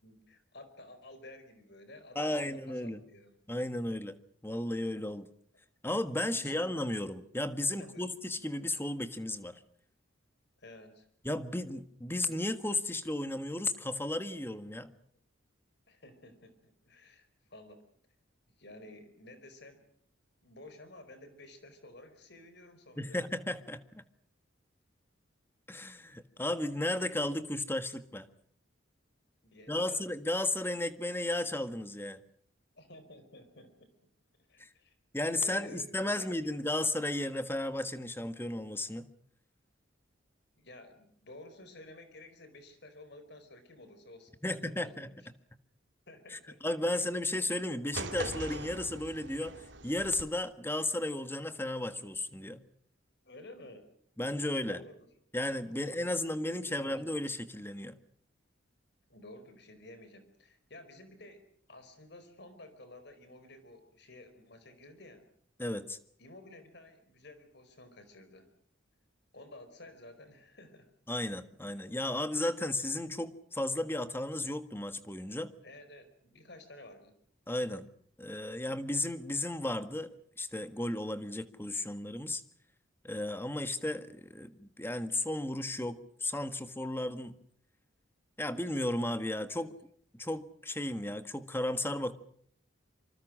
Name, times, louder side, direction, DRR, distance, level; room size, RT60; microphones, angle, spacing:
voice 1, 0.0-3.4 6.3-6.7 7.8-8.1 10.6-11.1 15.9-17.8 18.6-19.8 20.4-23.2 29.4-30.1 32.7-33.9 34.5-34.9 35.3-36.7 40.6-45.2 46.1-47.0 53.2-53.9 54.6-55.0 55.8-56.1 56.6-57.0 59.1-65.2 66.2-68.5 69.3-70.9 75.6-77.1 89.5-89.7, left 1 dB, 55° left, 9 dB, 4.7 m, -52 dB
voice 2, 2.1-3.0 3.5-4.2 4.4-5.3 5.8-9.6 11.2-14.9 23.0-24.0 25.7-28.3 29.7-32.2 34.6-34.7 35.1-39.1 44.4-45.1 46.3-52.6 54.2-54.8 55.3-57.9 65.6-66.0 71.1-75.5 77.5-77.9 78.2-80.1 80.4-82.4 83.0-87.3 88.4-89.7 90.1-92.1, left 1 dB, 10° left, 10 dB, 1.5 m, -34 dB
sound 1, 47.9-50.2, right 2 dB, 60° right, 3.2 m, -41 dB
26.5 x 25.5 x 6.3 m, 0.62 s
head